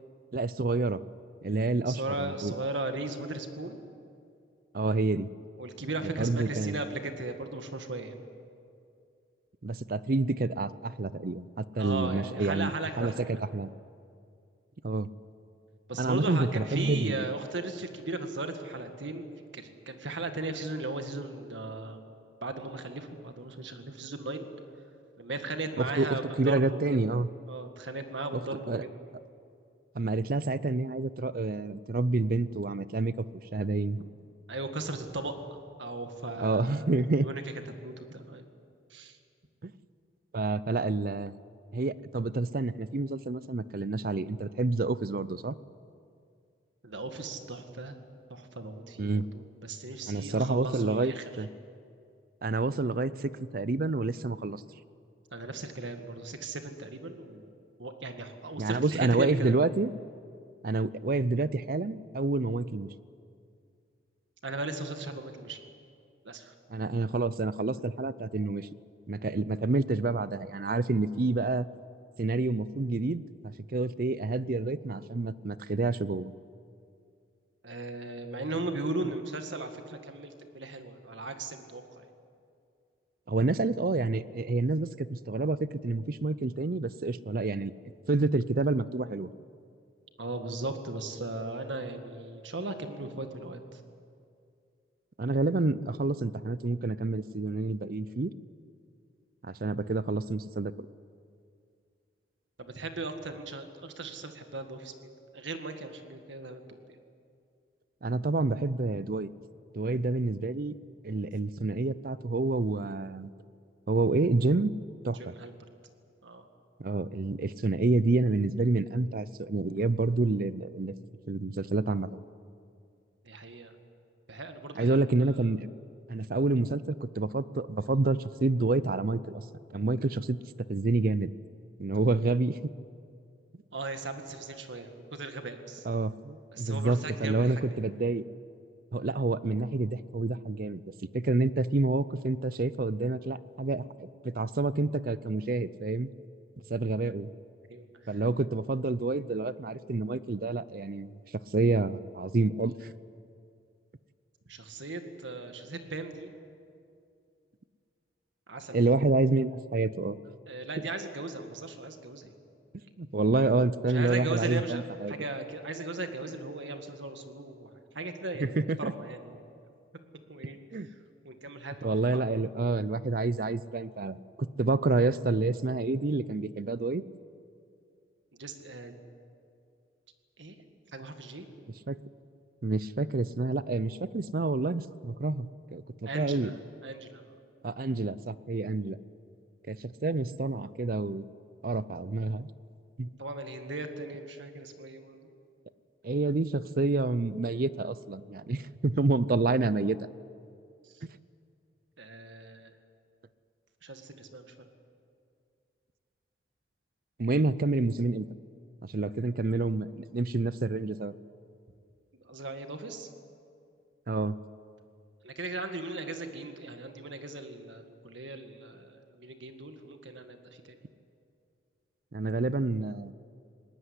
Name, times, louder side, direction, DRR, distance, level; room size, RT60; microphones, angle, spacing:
voice 1, 0.3-1.0 1.4-2.5 4.7-5.3 6.0-6.8 9.6-13.7 14.8-15.1 16.0-17.2 25.8-27.3 28.7-28.8 29.9-33.1 33.5-34.0 36.4-37.3 39.6-39.7 40.3-41.4 41.7-45.6 49.0-49.2 50.1-51.5 52.4-54.6 58.6-59.9 60.6-62.9 66.7-68.7 69.1-71.7 72.2-76.3 83.3-87.7 88.1-89.3 95.2-98.3 99.4-100.9 108.0-109.3 109.7-110.8 111.0-113.3 113.9-114.7 115.0-115.3 116.8-120.9 121.3-122.1 124.7-125.7 126.1-129.4 129.7-130.4 130.7-131.3 131.8-132.6 135.8-138.2 138.9-140.8 141.1-146.1 146.7-147.3 148.1-151.1 151.5-152.9 158.7-160.2 160.8-160.9 163.0-165.3 168.4-168.9 170.7-170.9 171.8-177.0 181.9-182.0 182.6-186.5 187.6-189.0 189.7-191.2 191.6-192.5 193.0-193.1 196.0-200.0 207.2-208.3 208.8-211.1 214.1-214.4 222.1-223.1, right 3 dB, 50° right, 17 dB, 0.6 m, -28 dB
voice 2, 1.8-3.8 5.6-8.2 11.8-13.4 15.9-19.2 19.5-22.0 22.4-24.5 25.2-27.0 27.5-28.8 34.5-35.4 35.8-36.9 37.2-37.4 37.8-38.4 38.9-39.2 46.8-48.0 48.3-51.2 55.3-57.5 57.8-59.5 64.4-65.6 66.3-66.5 77.6-81.8 90.2-93.8 102.6-107.0 115.2-115.5 116.2-116.5 123.2-123.7 124.3-125.5 133.7-135.9 136.5-137.8 147.7-147.9 154.5-156.4 158.5-158.8 160.5-162.3 163.9-167.7 168.0-169.5 170.3-170.6 171.2-172.2 178.4-178.9 180.4-180.6 180.9-181.5 186.1-187.4 193.2-195.2 202.0-202.7 203.8-204.4 212.3-213.1 215.2-220.8, right 2 dB, 85° right, 7 dB, 1.9 m, -37 dB
20.0 x 18.5 x 9.8 m, 2.3 s
head